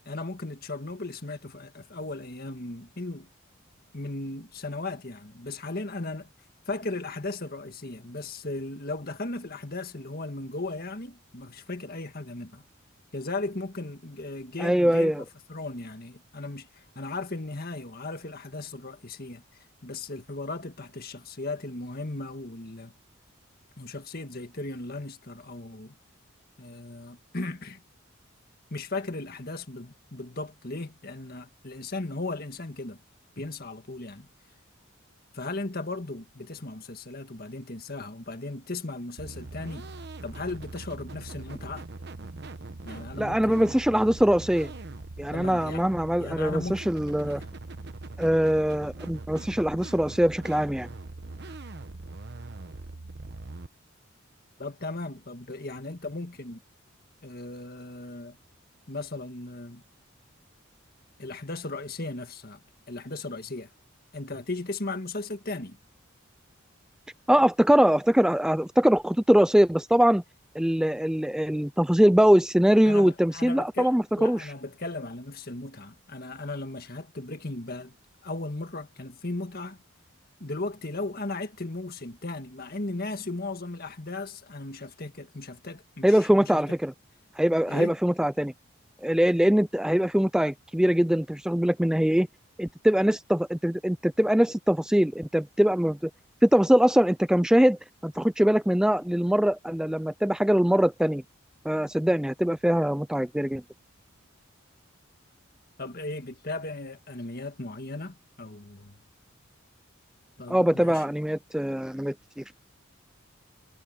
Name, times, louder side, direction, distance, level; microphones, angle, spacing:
voice 1, 0.1-3.3 3.9-6.3 6.7-12.6 13.1-16.7 17.0-19.4 19.8-22.9 23.8-26.0 26.6-27.8 28.7-33.0 33.4-34.3 35.3-39.9 40.2-41.9 42.8-43.7 45.3-45.9 46.2-46.8 47.2-47.5 54.6-56.6 57.2-58.4 58.9-59.8 61.2-62.6 62.9-63.7 64.1-65.8 72.9-77.9 78.2-79.8 80.4-86.6 87.7-88.0 105.8-109.0 110.4-111.0, left 2 dB, 45° left, 1.8 m, -36 dB
voice 2, 14.6-15.2 43.2-44.7 45.2-47.4 48.2-50.9 67.3-70.2 70.5-74.5 86.0-86.9 87.4-88.5 89.0-92.3 92.6-96.1 96.4-101.2 101.6-103.6 110.5-112.4, equal, 5° right, 0.4 m, -22 dB
sound 1, 39.2-53.7, right 2 dB, 50° right, 1.1 m, -41 dB
head